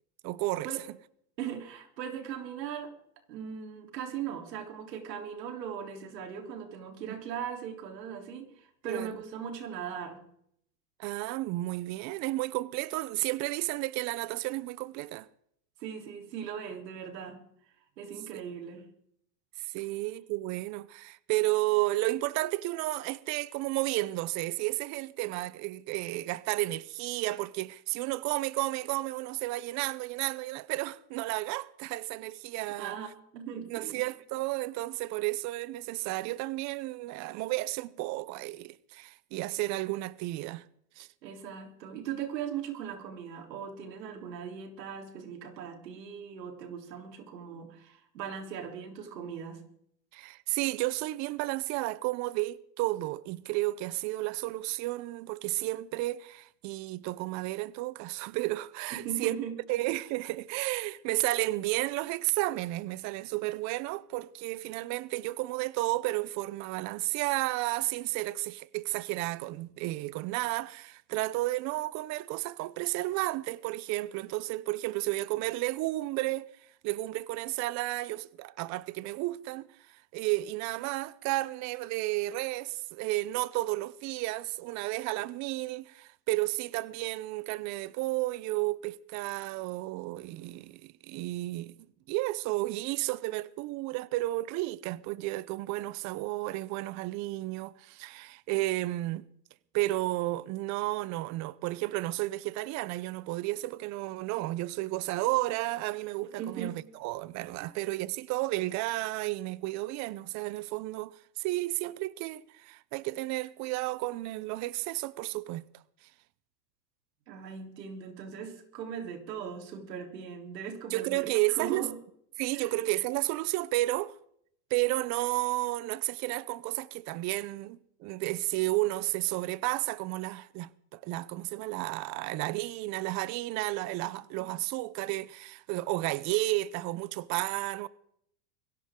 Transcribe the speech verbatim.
¿O corres? Pues, pues de caminar, mm, casi no, o sea, como que camino lo necesario cuando tengo que ir a clase y cosas así, pero me Claro. gusta mucho nadar. Ah, muy bien, es muy completo. Siempre dicen de que la natación es muy completa. Sí, sí, sí lo es, de verdad, es Sí. increíble. Sí, qué bueno. Pero lo importante es que uno esté como moviéndose, si ese es el tema, eh, eh, gastar energía, porque si uno come, come, come, uno se va llenando, llenando, llenando, pero no la gasta esa energía, Ah, ¿no es sí. cierto? Entonces por eso es necesario también eh, moverse un poco ahí y hacer alguna actividad. Exacto. ¿Y tú te cuidas mucho con la comida? ¿O tienes alguna dieta específica para ti? ¿O te gusta mucho como balancear bien tus comidas? Sí, yo soy bien balanceada, como de todo y creo que ha sido la solución porque siempre, y toco madera en todo caso, pero siempre me salen bien los exámenes, me salen súper buenos porque finalmente yo como de todo, pero en forma balanceada, sin ser exe- exagerada con, eh, con nada. Trato de no comer cosas con preservantes, por ejemplo. Entonces, por ejemplo, si voy a comer legumbre, legumbres con ensalada, yo, aparte que me gustan eh, y nada más, carne de res, eh, no todos los días, una vez a las mil, pero sí también carne de pollo, pescado y, y, y eso, guisos de verduras, pero ricas, pues ya con buenos sabores, buenos aliños. Em, pero no, no, no. Por ejemplo, no soy vegetariana, yo no podría ser porque no, no, yo soy gozadora, a mí me gusta comer de todo, en verdad, pero y así todo delgada y me cuido bien, o sea, en el fondo, sí, siempre hay que, hay que tener cuidado con eh, los excesos, por supuesto. Ah, entiendo. Entonces comes de todo súper bien. Debes Yo comer muy creo que esa es la, rico. sí, yo creo que esa es la solución, pero, pero no, no exagerar con cosas que también, de- si uno se sobrepasa, como las, las, las- ¿cómo se llama? La, la harina, las harinas, la- la- los azúcares, eh, o galletas, o mucho pan.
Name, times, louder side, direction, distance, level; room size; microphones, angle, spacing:
voice 1, 0.2-0.7 8.9-9.1 11.0-15.3 18.3-18.4 19.6-33.0 33.6-40.6 41.0-41.1 50.1-59.4 59.7-76.4 76.8-79.7 80.1-91.8 92.1-99.3 99.7-115.7 120.9-121.9 122.4-124.1 124.7-137.9, right 19 dB, 35° right, 0.7 m, -32 dB
voice 2, 1.4-2.9 3.3-10.2 15.8-17.4 18.0-18.9 32.8-33.1 33.3-34.0 41.2-49.6 58.9-59.5 106.2-106.8 107.6-107.7 117.3-122.0 122.5-122.7 134.4-134.6, right 8 dB, 80° right, 3.6 m, -39 dB
22.5 x 17.0 x 3.7 m
supercardioid pair, 130°, 49 cm